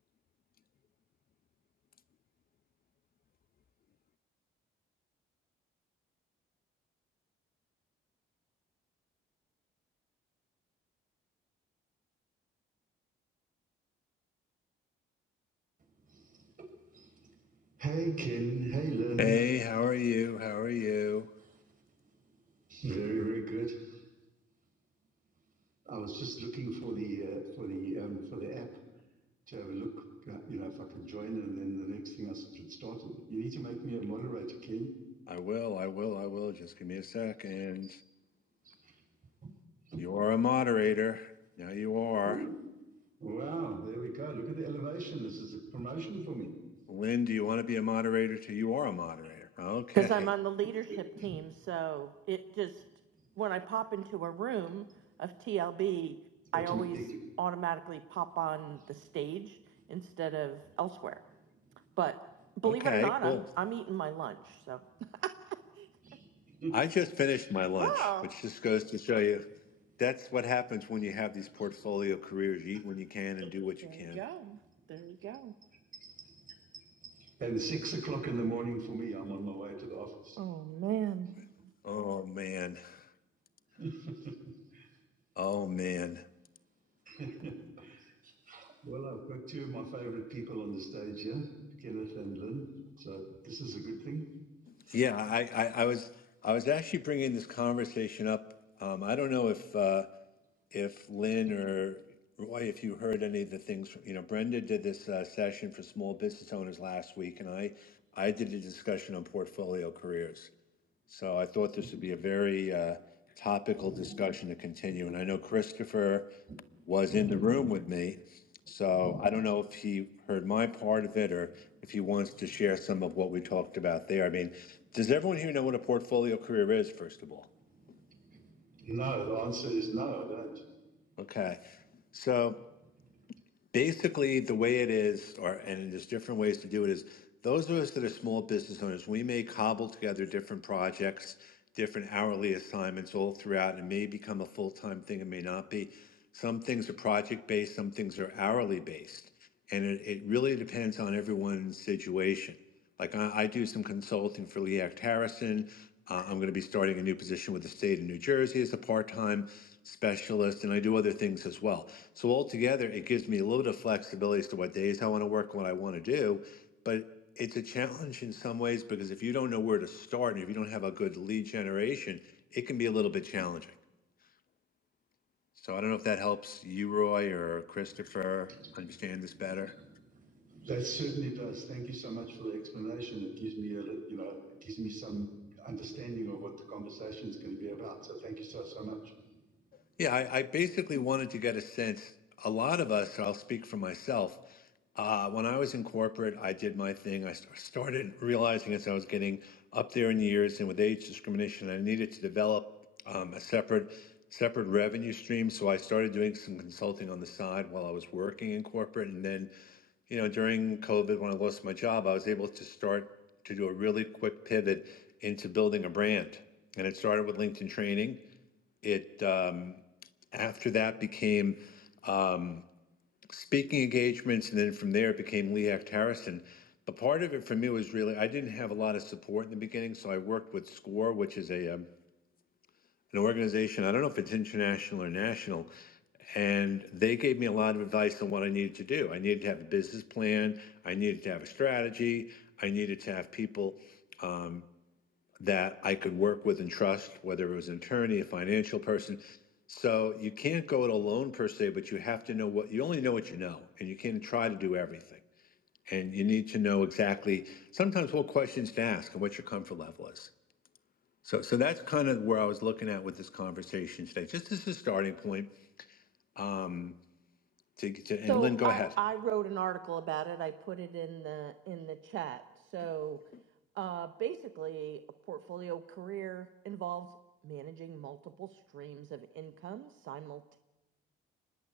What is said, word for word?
Hey, Kim. Hey, Lynn. Hey, how are you? How are you? Very, very good. I was just looking for the uh, for the um, for the app to have a look. Uh, you know, if I could join, and then the next thing I should start. You need to make me a moderator, Kim. I will. I will. I will. Just give me a second. You are a moderator. Now you are. Wow. There we go. Look at the elevation. This is a promotion for me. Lynn, do you want to be a moderator too? You are a moderator. Okay. Because I'm on the leadership team, so it just, when I pop into a room of T L B, I always automatically pop on the stage instead of elsewhere. But believe okay, it or not, cool. I'm, I'm eating my lunch, so. I just finished my lunch, wow. Which just goes to show you, that's what happens when you have these portfolio careers. You eat when you can and do what you can. There you go. There you go. And six o'clock in the morning for me, I'm on my way to the office. Oh, man. Oh, man. Oh, man. Well, I've got two of my favorite people on the stage here, Kenneth and Lynn. So this is a good thing. Yeah, I, I, I was I was actually bringing this conversation up. Um, I don't know if uh, if Lynn or Roy, if you heard any of the things, you know, Brenda did this uh, session for small business owners last week, and I, I did a discussion on portfolio careers. So I thought this would be a very uh, topical discussion to continue. And I know Christopher was in the room with me, so I don't know if he heard my part of it or if he wants to share some of what we talked about there. I mean, does everyone here know what a portfolio career is, first of all? No, the answer is no, I don't. Okay. So basically the way it is, or and there's different ways to do it, is those of us that are small business owners, we may cobble together different projects, different hourly assignments all throughout, and it may become a full-time thing, it may not be. Some things are project-based, some things are hourly based. And it, it really depends on everyone's situation. Like I, I do some consulting for Lee Act Harrison. Uh, I'm going to be starting a new position with the state of New Jersey as a part-time specialist, and I do other things as well. So altogether, it gives me a little bit of flexibility as to what days I want to work, what I want to do, but it's a challenge in some ways because if you don't know where to start and if you don't have a good lead generation, it can be a little bit challenging. So I don't know if that helps you, Roy, or Christopher understand this better. That certainly does. Thank you so much for the explanation. It gives me, a, you know, it gives me some understanding of what the conversation is going to be about. So thank you so, so much. Yeah, I, I basically wanted to get a sense. A lot of us, I'll speak for myself, uh, when I was in corporate, I did my thing. I started realizing as I was getting up there in years and with age discrimination, I needed to develop um, a separate separate revenue stream. So I started doing some consulting on the side while I was working in corporate. And then, you know, during COVID, when I lost my job, I was able to start to do a really quick pivot into building a brand. And it started with LinkedIn training. It, um, after that became um, speaking engagements, and then from there it became Lee Act Harrison. But part of it for me was really, I didn't have a lot of support in the beginning, so I worked with SCORE, which is a um, an organization, I don't know if it's international or national, and they gave me a lot of advice on what I needed to do. I needed to have a business plan, I needed to have a strategy, I needed to have people um, that I could work with and trust, whether it was an attorney, a financial person. So you can't go it alone per se, but you have to know what, you only know what you know, and you can't try to do everything. And you need to know exactly, sometimes what questions to ask and what your comfort level is. So so that's kind of where I was looking at with this conversation today, just as a starting point. Um, to, to, and so Lynn, go I, ahead. I wrote an article about it. I put it in the, in the chat. So uh, basically, a portfolio career involves managing multiple streams of income simultaneously.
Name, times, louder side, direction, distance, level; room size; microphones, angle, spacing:
voice 1, 17.8-19.4 22.7-24.0 25.9-28.7 29.5-29.9 30.2-34.9 37.8-37.9 38.7-38.9 39.4-39.5 39.9-40.0 42.2-42.5 43.2-46.5 51.2-51.4 56.5-57.0 66.0-66.7 67.3-67.5 71.6-71.7 76.0-76.4 77.1-80.4 83.8-84.4 84.7-84.9 87.1-91.5 91.8-92.6 93.0-94.2 94.9-95.0 111.8-111.9 113.8-114.1 117.1-117.7 119.0-119.2 127.7-127.8 128.1-130.6 178.6-179.9 180.1-185.3 185.5-189.1, right 3 dB, 45° right, 7.1 m, -39 dB
voice 2, 19.2-21.3 35.3-38.0 40.0-41.3 41.6-42.4 46.9-50.1 62.6-63.4 66.7-69.5 70.0-74.2 81.8-83.1 85.4-86.3 94.9-96.1 96.4-98.4 98.8-100.1 100.7-102.0 102.4-110.5 111.1-113.0 113.4-116.2 116.9-118.4 118.7-127.5 131.2-131.8 132.1-132.6 133.7-146.1 146.3-149.3 149.7-152.6 153.0-167.1 167.4-172.2 172.5-173.7 175.6-179.7 190.0-194.6 195.0-202.7 203.1-209.8 210.1-213.1 213.4-216.4 216.8-218.2 218.8-219.8 220.3-222.6 223.3-231.9 233.1-244.6 245.4-249.4 249.7-255.2 255.9-260.3 261.2-265.5 266.4-266.9 267.8-268.9, left 8 dB, 45° left, 0.8 m, -32 dB
voice 3, 49.9-50.9 51.2-52.8 53.4-54.8 55.2-56.2 56.5-57.0 57.4-59.6 59.9-61.2 62.0-62.1 62.6-64.8 65.2-65.9 67.7-68.3 73.8-74.6 74.9-75.5 80.4-81.5 268.3-272.4 272.7-273.2 273.8-275.0 275.3-277.1 277.4-280.6, right 12 dB, 75° right, 0.8 m, -35 dB
24.0 x 19.0 x 9.8 m
cardioid pair, 90°, 20 cm